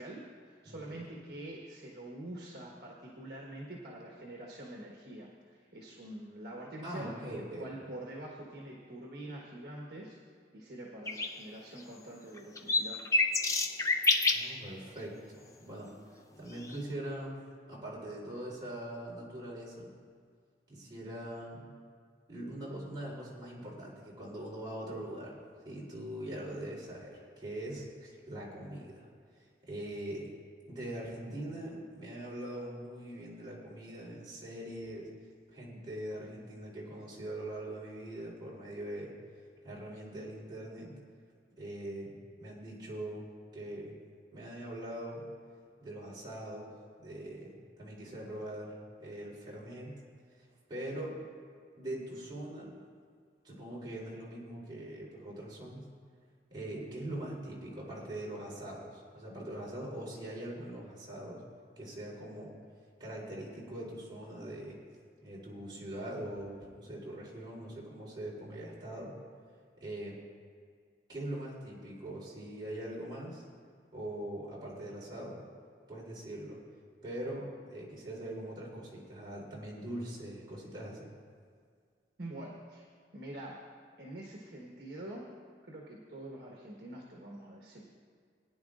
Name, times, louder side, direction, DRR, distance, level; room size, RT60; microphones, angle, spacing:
voice 1, 0.0-10.2 10.5-13.1 82.2-82.9 83.1-83.6 84.0-85.4 85.6-87.8, right 1 dB, 60° right, -2 dB, 1.4 m, -45 dB
voice 2, 0.6-1.0 6.8-7.9 14.3-15.9 16.4-17.4 17.7-19.9 20.7-21.6 22.3-25.4 25.6-29.1 29.6-30.3 30.7-35.1 35.5-39.1 39.6-40.9 41.6-43.3 43.5-43.9 44.3-45.2 45.8-46.7 47.0-50.0 50.7-51.2 51.7-52.7 53.4-55.9 56.5-61.4 61.8-62.5 63.0-64.8 65.2-69.1 69.7-70.2 71.1-73.4 73.9-75.4 75.9-76.6 77.0-81.1, right 1 dB, 25° right, -6 dB, 3.4 m, -42 dB
sound 1, 11.1-11.4 11.8-11.9 12.4-14.5 16.6-16.7, left 2 dB, 20° left, 0.5 m, -28 dB
21.0 x 10.0 x 2.5 m, 2.1 s
head